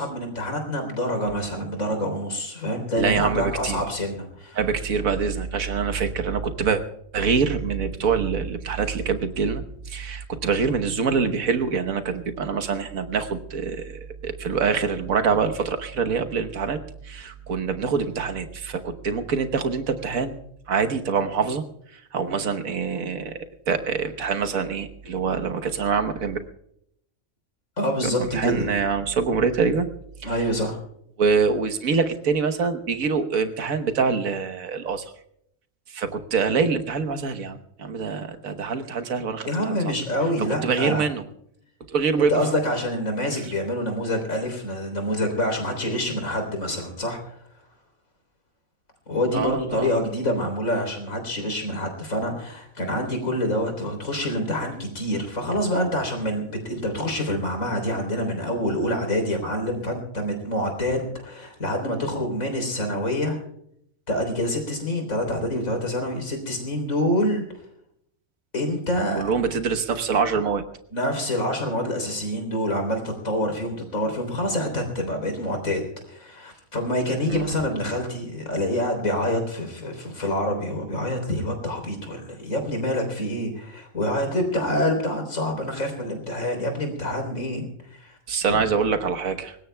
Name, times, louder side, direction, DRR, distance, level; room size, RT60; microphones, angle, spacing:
voice 1, 0.0-4.6 27.8-28.7 30.2-30.8 39.4-41.0 42.2-47.3 49.1-63.4 64.1-67.4 68.5-69.3 70.9-88.2 88.5-88.6, left 1 dB, 80° left, 4 dB, 4.0 m, -26 dB
voice 2, 3.0-3.8 4.5-6.8 7.1-16.8 17.0-20.3 20.7-21.6 21.9-26.4 28.2-29.9 30.2-30.3 31.2-35.1 35.9-39.9 40.4-41.2 41.9-42.5 43.3-43.4 49.3-49.9 69.1-70.6 77.3-77.5 88.3-89.6, right 5 dB, 80° right, 7 dB, 1.5 m, -25 dB
24.5 x 20.0 x 2.2 m, 0.72 s
omnidirectional pair, 1.4 m